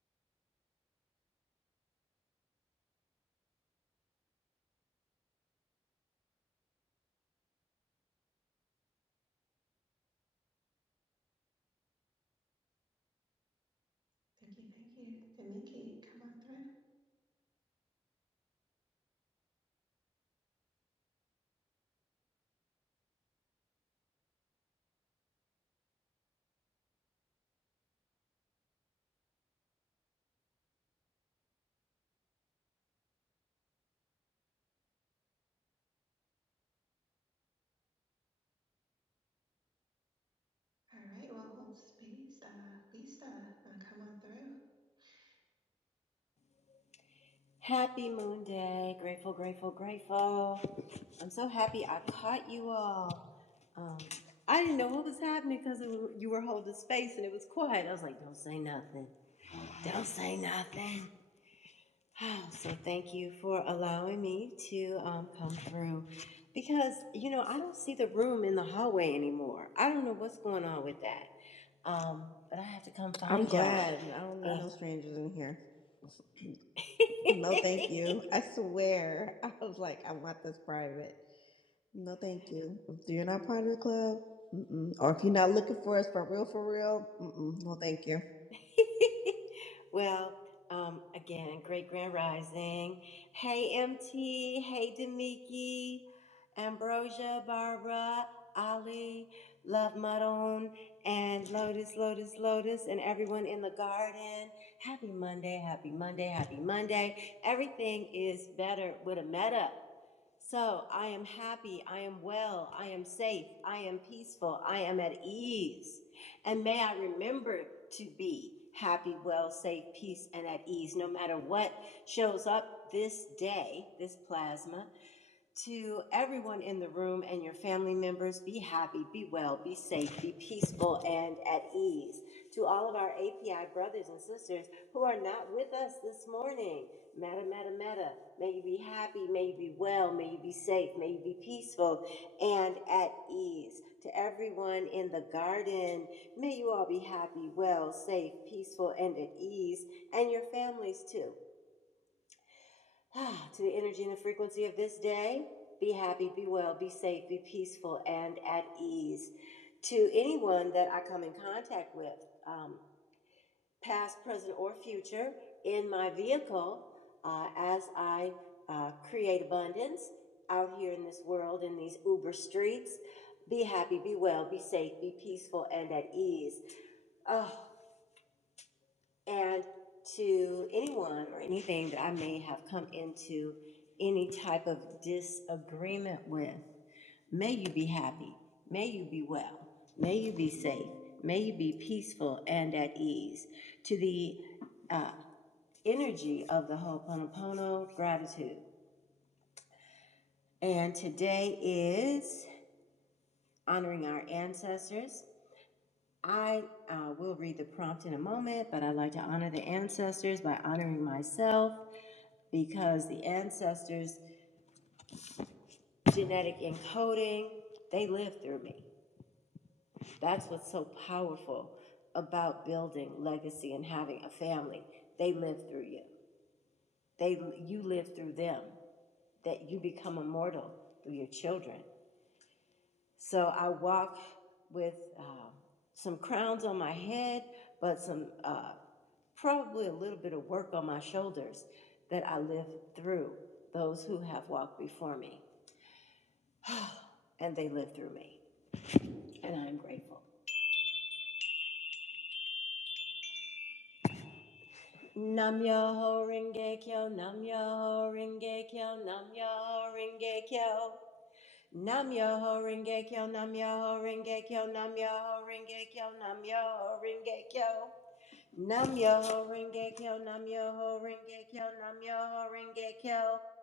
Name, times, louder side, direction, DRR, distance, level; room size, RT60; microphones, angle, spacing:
voice 1, 14.4-16.7 40.9-44.6 45.0-45.4, equal, 40° right, 2 dB, 7.5 m, -53 dB
voice 2, 47.6-53.2 53.7-54.2 54.5-59.1 59.4-61.1 61.5-61.8 62.2-73.9 74.4-74.8 76.8-78.2 82.4-82.5 88.7-90.3 90.7-98.3 98.5-109.7 110.5-115.8 116.1-118.5 118.7-136.9 137.1-143.7 144.0-151.3 152.5-152.8 153.1-155.5 155.8-162.2 162.4-162.8 163.8-165.3 165.6-166.8 167.2-168.3 168.7-170.0 170.5-176.9 177.2-177.7 179.3-179.7 180.0-183.5 184.0-186.6 186.9-188.3 188.7-189.6 190.0-195.2 195.8-198.6 199.8-200.1 200.6-202.6 203.7-205.2 205.5-205.6 206.2-212.3 212.5-214.1 215.1-215.5 216.1-217.5 217.9-218.7 220.0-224.8 225.2-226.0 227.2-228.7 229.4-230.7 231.0-231.8 233.2-234.4 234.7-235.5 236.0-238.7 239.4-242.7 242.9-243.3 243.7-245.4 245.8-246.1 246.6-247.1 247.4-248.3 248.7-249.1 249.4-250.2 250.5-261.0 261.4-267.9 268.2-273.4, left 5 dB, 80° left, 12 dB, 0.9 m, -36 dB
voice 3, 73.2-75.6 76.0-76.6 77.3-81.1 81.9-84.2 84.5-88.2, left 3 dB, 50° left, 8 dB, 1.0 m, -35 dB
24.0 x 15.0 x 9.8 m, 1.4 s
wide cardioid pair, 80°, 11 cm